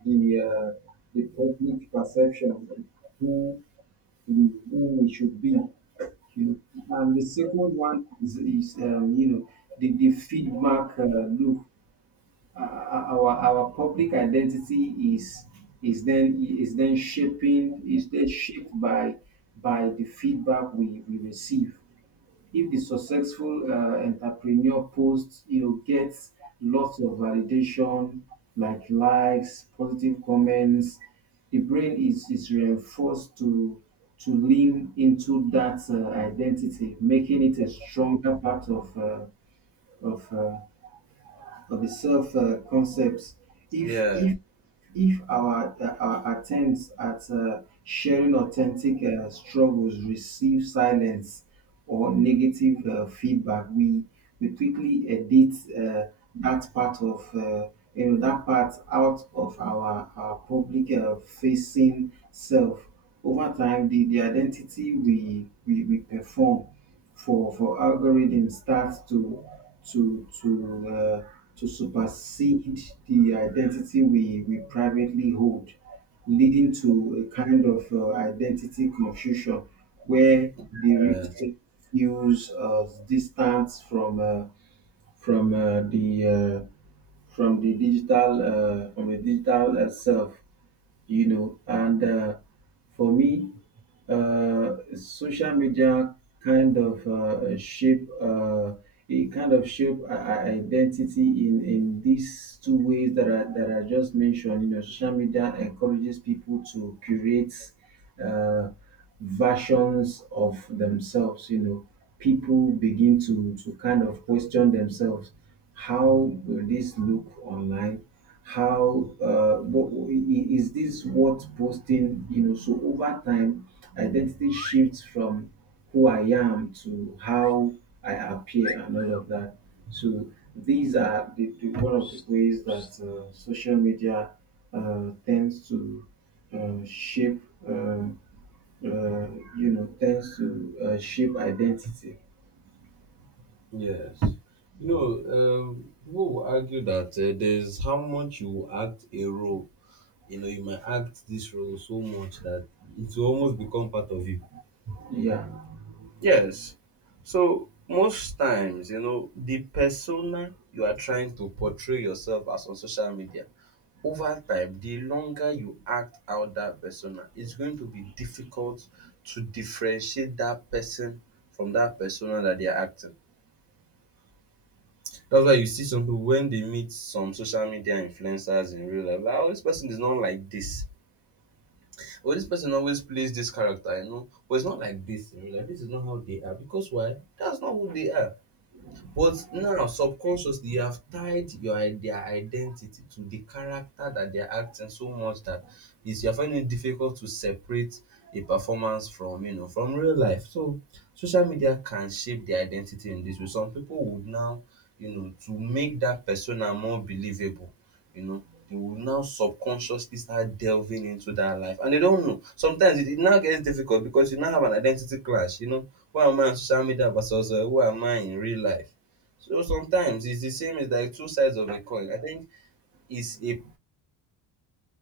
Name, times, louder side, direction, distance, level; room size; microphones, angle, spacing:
voice 1, 0.0-0.8 1.1-2.8 3.2-3.6 4.3-5.7 6.0-6.5 6.9-9.5 9.8-11.6 12.5-19.2 19.6-21.7 22.5-26.2 26.6-28.2 28.6-31.0 31.5-33.8 34.2-39.3 40.0-40.7 41.3-43.3 43.7-44.3 44.9-51.4 51.9-54.0 54.4-56.1 56.3-57.7 57.9-62.8 63.2-66.7 67.2-76.0 76.3-79.6 80.1-81.1 81.4-81.5 81.9-84.5 85.2-86.7 87.3-90.4 91.1-92.4 93.0-93.6 94.1-96.1 96.4-98.8 99.1-107.7 108.2-108.7 109.2-111.8 112.2-115.3 115.8-118.0 118.4-123.6 123.9-125.5 125.9-127.8 128.0-129.5 129.9-130.3 130.5-134.3 134.7-136.0 136.5-138.2 138.8-142.2 144.7-144.8 149.5-149.6 153.4-153.5 154.9-156.1 167.4-167.5 188.8-189.1 190.7-190.8 203.4-203.5, right 5 dB, 60° right, 1.3 m, -25 dB
voice 2, 43.8-44.3 72.0-72.1 80.7-81.3 82.5-82.6 143.7-144.1 144.8-149.6 150.3-152.6 152.9-154.4 156.2-156.7 157.3-163.4 164.0-171.2 171.6-173.1 175.1-180.8 182.0-188.3 189.2-192.9 193.2-198.0 198.3-200.8 201.2-204.6 205.0-207.7 208.1-208.4 208.7-215.8 216.1-218.8 219.4-222.4 223.1-223.8, right 3 dB, 85° right, 1.9 m, -27 dB
sound 1, 124.4-124.8 127.4-127.6 128.1-128.2 128.6-129.2 132.0-132.3 132.7-132.9, left 4 dB, 10° left, 0.6 m, -37 dB
3.8 x 2.4 x 3.2 m
cardioid pair, 160°, 40 cm